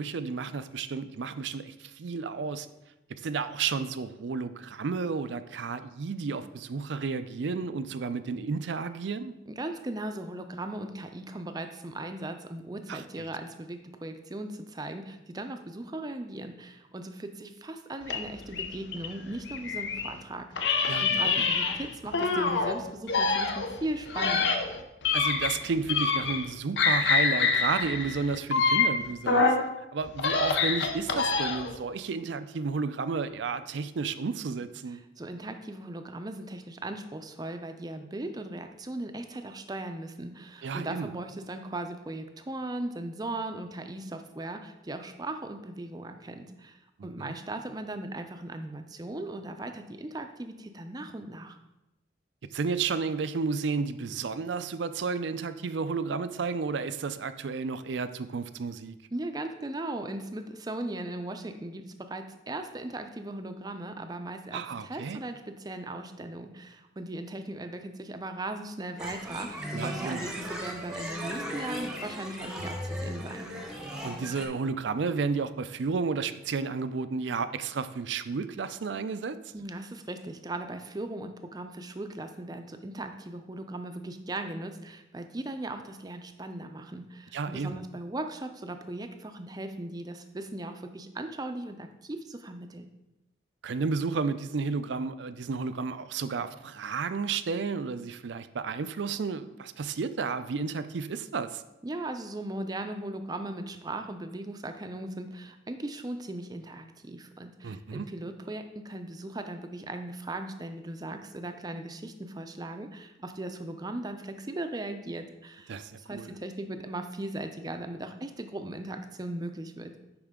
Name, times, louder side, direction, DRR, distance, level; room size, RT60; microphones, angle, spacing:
voice 1, 0.0-2.7 3.2-9.3 12.9-13.3 20.8-21.5 25.1-29.5 29.9-35.0 40.6-41.1 47.0-47.3 52.5-59.0 64.5-65.2 69.7-70.3 74.0-79.4 87.3-87.8 93.6-101.6 107.6-108.1 115.7-116.3, right 5 dB, 75° right, 12 dB, 0.4 m, -32 dB
voice 2, 9.5-24.6 34.9-51.6 59.1-73.5 79.5-92.9 101.8-115.7 116.0-119.9, right 1 dB, 20° right, 7 dB, 0.5 m, -38 dB
sound 1, 18.1-20.1 20.6-22.7 23.1-26.5 26.8-29.7 30.1-31.8, left 4 dB, 70° left, 0.6 m, -26 dB
sound 2, 69.0-74.5, equal, 5° right, 0.8 m, -37 dB
10.5 x 4.4 x 3.7 m, 0.93 s
head